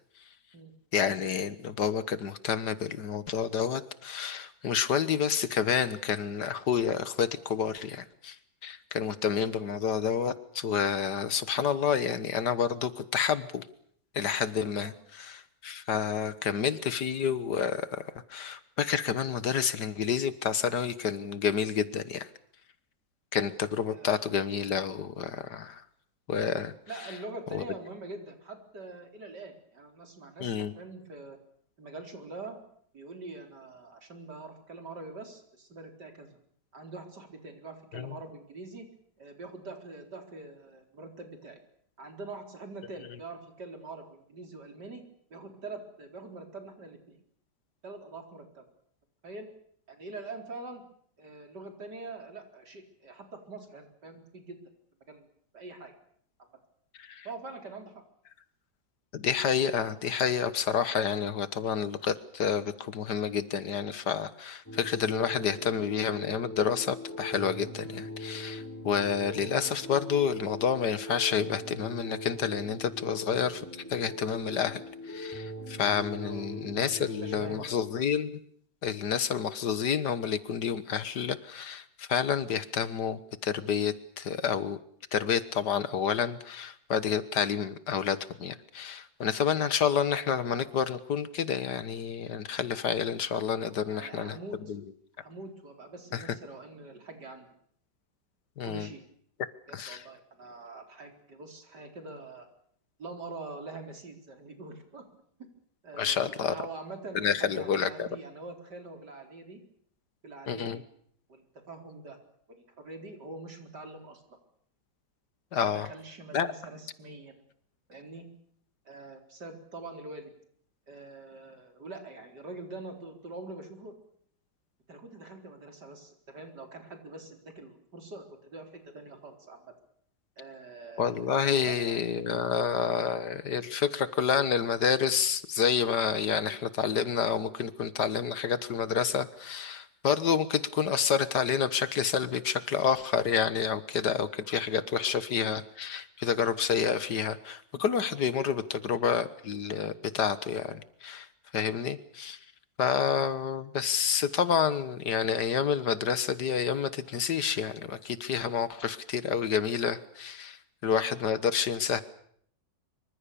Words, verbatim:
يعني إن بابا كان مهتم بالموضوع دوّة، ومش والدي بس كمان كان أخويا أخواتي الكبار يعني، كانوا مهتمين بالموضوع دوّة، وسبحان الله يعني أنا برضه كنت حابّه إلى حدٍ ما، فكمّلت فيه وفاكر كمان مُدرّس الإنجليزي بتاع ثانوي كان جميل جدًا يعني، كانت التجربة بتاعته جميلة و و لا، اللغه و التانيه مهمه جدا حتى الى الان. يعني انا اسمع ناس إمم، حرفيا في في مجال شغلها بيقول لي انا عشان بعرف اتكلم عربي بس السالري بتاعي كذا. عندي واحد صاحبي تاني بيعرف يتكلم إمم، عربي وانجليزي، آه، بياخد ضعف ضعف المرتب بتاعي. عندنا واحد صاحبنا تالت إمم، بيعرف يتكلم عربي وانجليزي والماني، بياخد تلت بياخد مرتبنا احنا الاثنين، ثلاث اضعاف مرتبنا. تخيل. يعني الى الان فعلا آه، اللغه التانيه لا شيء حتى في مصر هنا فاهم مفيد جدا في مجال في اي حاجه عامه. فهو فعلا كان عنده حق. دي حقيقة، دي حقيقة بصراحة يعني هو طبعًا اللغات بتكون مهمة جدًا يعني، ففكرة إن الواحد يهتم بيها من أيام الدراسة بتبقى حلوة جدًا يعني. وللأسف برضه الموضوع ما ينفعش يبقى اهتمام منك أنت لأن أنت بتبقى صغير فبتحتاج اهتمام من الأهل، فمن الناس اتفق معاك جدا. المحظوظين الناس المحظوظين هم اللي يكون ليهم أهل فعلا بيهتموا بتربية أو بتربية طبعا أولا وبعد كده بتعليم أولادهم يعني. ونتمنى إن شاء الله إن إحنا لما نكبر نكون كده يعني نخلف عيال إن شاء الله نقدر إن إحنا انا نهتم هموت بيهم. هموت وابقى بس نفسي روقان للحاج عندي كل مم. شيء. بجد والله انا الحاج بص حاجه كده لم ارى لها مثيل زي ما بيقولوا. ما شاء آه، الله يا لا رب. هو عامه ربنا الحاج يخليه الحاج لك يا عندي رب. يعني هو تخيل هو بالعقليه دي بالعقليه مم. دي والتفهم ده والحريه دي هو مش متعلم اصلا، ما اه دخلش لا مدرسه رسميا. فاهمني. آه، بسبب طبعا الوالد. آه، ولا يعني الراجل ده انا طول طول عمري بشوفه. انت لو كنت دخلت مدرسه بس انت فاهم لو كان حد بس اداك الفرصه كنت هتبقى في حته تانيه خالص عامه. آه والله لا. آه، الفكرة كلها إن المدارس زي ما يعني إحنا اتعلمنا أو ممكن نكون اتعلمنا حاجات في المدرسة برضو ممكن تكون أثرت علينا بشكل سلبي بشكل آخر يعني أو كده أو كان في حاجات وحشة فيها في تجارب سيئة فيها وكل واحد بيمر بالتجربة ال- بتاعته يعني فاهمني. ف بس طبعا يعني أيام المدرسة دي أيام ما تتنسيش يعني وأكيد فيها مواقف كتير أوي جميلة الواحد ما يقدرش ينساها.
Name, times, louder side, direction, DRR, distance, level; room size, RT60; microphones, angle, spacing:
voice 1, 0.9-8.4 8.6-13.6 14.1-22.3 23.3-25.8 26.3-26.7 27.5-27.6 30.4-30.7 37.9-38.2 57.0-57.3 59.1-74.8 75.1-78.4 78.8-84.8 85.1-94.4 94.7-94.8 96.1-96.2 98.6-98.9 99.4-99.5 99.7-100.0 105.9-106.6 107.2-108.1 110.5-110.8 115.5-115.9 116.3-116.5 131.0-151.3 151.5-152.4 152.8-162.0, left 7 dB, 75° left, 14 dB, 1.9 m, -29 dB
voice 2, 26.9-31.4 31.8-32.6 32.9-36.3 36.7-38.9 39.2-41.6 42.0-45.0 45.3-47.2 47.8-48.6 49.2-49.5 49.9-50.8 51.2-54.6 55.1-55.3 55.5-55.9 57.2-57.9 76.2-76.5 77.0-77.8 89.4-89.5 93.8-94.8 95.2-97.5 98.6-99.0 99.7-102.5 103.0-105.0 105.4-105.5 105.8-109.6 110.2-110.8 111.3-112.2 112.8-114.2 115.6-117.4 117.9-118.3 118.8-120.3 120.9-123.9 124.9-129.7 130.4-131.3 131.6-132.2 145.0-145.2, right 3 dB, 75° right, 4 dB, 4.8 m, -44 dB
sound 1, 64.7-77.7, left 1 dB, 10° left, 4.6 m, -41 dB
26.0 x 24.5 x 7.0 m, 0.65 s
omnidirectional pair, 1.8 m